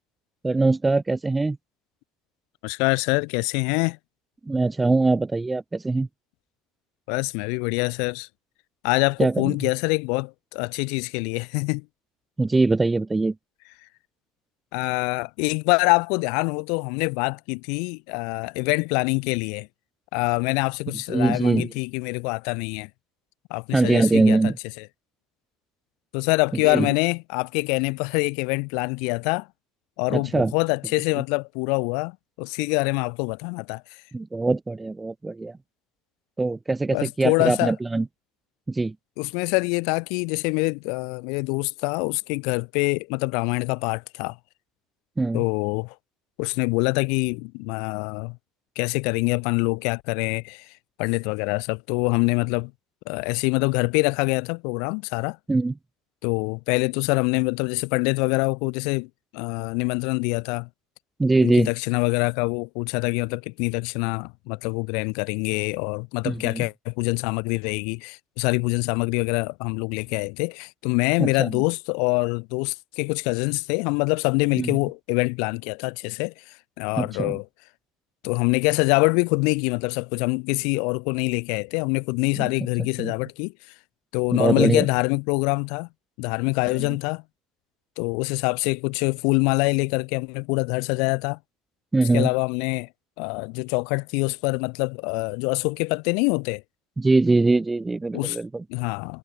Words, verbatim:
Sir नमस्कार, कैसे हैं? नमस्कार सर, कैसे हैं। मैं अच्छा हूँ। आप बताइए, आप कैसे हैं? बस मैं भी बढ़िया सर। आज आपको क्या कर फ़ोन रहे किया सर एक बहुत अच्छी चीज़ के लिए। हैं? जी बताइए बताइए। आ, एक बार आपको ध्यान हो तो हमने बात की थी इवेंट प्लानिंग के लिए। आ, मैंने आपसे कुछ जी राय जी। मांगी थी कि मेरे को आता नहीं है। आपने हाँ जी, हाँ सजेस्ट जी, भी हाँ जी, किया हाँ था जी। अच्छे से। तो सर अब की बार जी। मैंने आपके कहने पर एक इवेंट प्लान किया था और वो अच्छा। बहुत अच्छे से मतलब पूरा हुआ। उसी के बारे में आपको बताना था। बहुत बढ़िया, बहुत बढ़िया। तो कैसे कैसे बस किया थोड़ा फिर सा आपने प्लान? जी। उसमें सर ये था कि जैसे मेरे अ, मेरे दोस्त था, उसके घर पे मतलब रामायण का पाठ था। हम्म। तो उसने बोला था कि अ, कैसे करेंगे अपन लोग, क्या करें, पंडित वगैरह सब। तो हमने मतलब अ, ऐसे ही मतलब घर पे ही रखा गया था प्रोग्राम सारा। हम्म। तो पहले तो सर हमने मतलब जैसे पंडित वगैरह को जैसे अ, निमंत्रण दिया था। जी जी। उनकी दक्षिणा वगैरह का वो पूछा था कि मतलब कितनी दक्षिणा मतलब वो ग्रहण करेंगे और मतलब क्या हम्म। क्या पूजन सामग्री रहेगी। तो सारी पूजन सामग्री वगैरह हम लोग लेके आए थे। तो मैं, मेरा अच्छा। दोस्त और दोस्त के कुछ कजिन्स थे, हम मतलब सबने मिलके हम्म। वो इवेंट प्लान किया था अच्छे से। और अच्छा। तो हमने क्या सजावट भी खुद नहीं की, मतलब सब कुछ हम किसी और को नहीं लेके आए थे, हमने खुद ने ही सारी घर अच्छा। की अच्छा। सजावट की। तो बहुत नॉर्मली क्या बढ़िया। धार्मिक प्रोग्राम था, धार्मिक हम्म। आयोजन था। तो उस हिसाब से कुछ फूल मालाएं लेकर के हमने पूरा घर सजाया था। उसके हम्म। अलावा हमने अ, जो चौखट थी उस पर मतलब अ, जो अशोक के पत्ते नहीं होते, जी जी जी जी जी, बिल्कुल उस बिल्कुल। हाँ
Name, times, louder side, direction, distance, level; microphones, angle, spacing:
voice 1, 0.4-1.6 4.5-6.1 9.2-9.5 12.4-13.3 21.1-21.7 23.7-24.6 26.6-26.9 30.1-30.5 34.1-35.5 36.4-38.0 38.7-38.9 45.2-45.4 55.5-55.7 61.2-61.7 66.2-66.6 71.2-71.5 74.6-74.7 77.0-77.4 83.0-83.1 84.3-84.9 86.8-86.9 91.9-92.3 97.0-98.6, right 3 dB, 10° right, 1.2 m, -22 dB
voice 2, 2.6-4.0 7.1-8.3 8.8-11.8 14.7-19.7 20.1-22.9 23.5-24.5 24.8-24.9 26.1-29.5 30.0-33.8 36.9-37.7 39.2-44.4 45.3-45.9 46.4-48.4 48.7-50.6 51.0-52.7 53.1-55.4 56.2-60.7 61.4-76.3 76.8-77.4 78.2-83.5 84.1-85.9 86.2-87.2 88.0-91.4 92.1-92.9 93.2-96.6 98.1-98.4 98.7-99.2, left 34 dB, 65° left, 6.5 m, -25 dB
cardioid pair, 155°, 0 cm